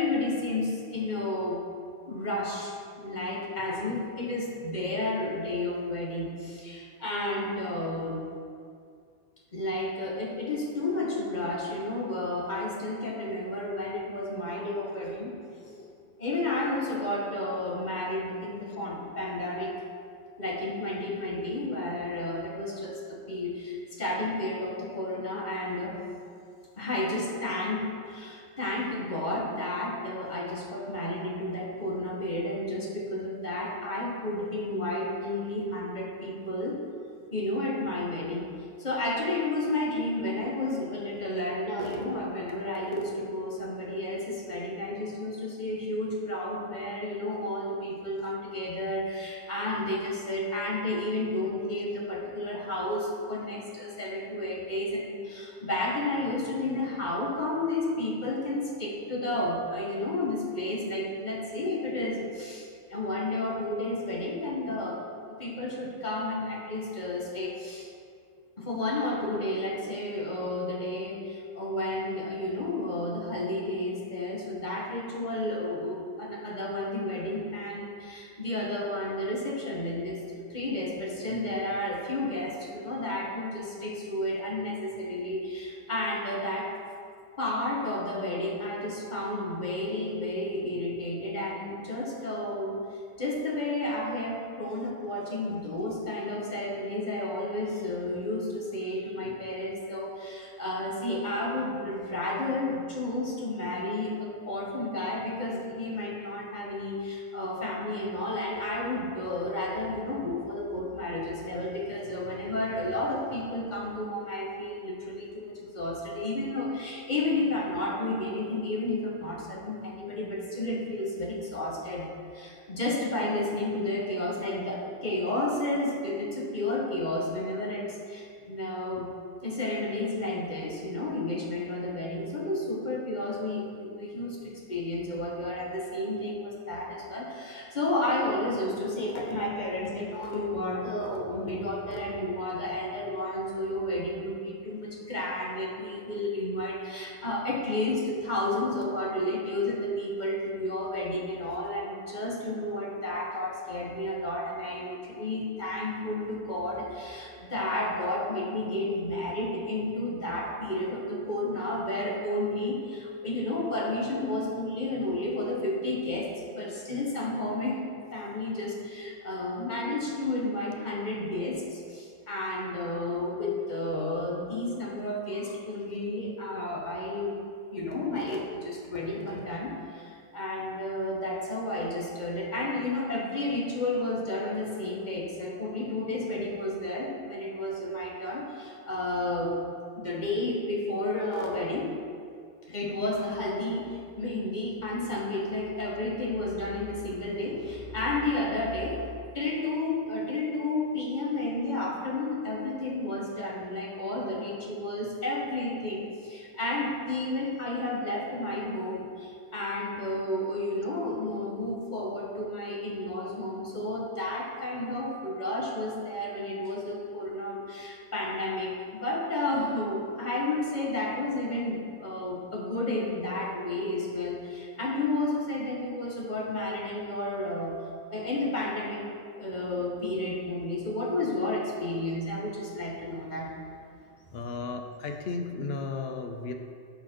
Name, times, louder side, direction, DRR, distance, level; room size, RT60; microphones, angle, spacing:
voice 1, 0.0-1.6 2.1-8.2 9.5-15.3 16.2-19.8 20.4-26.0 26.8-36.8 37.3-38.5 38.8-67.9 68.6-86.7 87.4-92.8 93.2-129.1 129.4-177.4 177.7-189.6 189.9-191.9 192.7-199.1 199.3-227.8 228.1-229.1 229.4-233.5, left 2 dB, 40° left, -2 dB, 1.4 m, -32 dB
voice 2, 15.6-16.2 175.4-175.6 234.3-236.5, left 4 dB, 60° left, 5 dB, 0.9 m, -35 dB
11.0 x 4.8 x 4.5 m, 2.3 s
omnidirectional pair, 1.2 m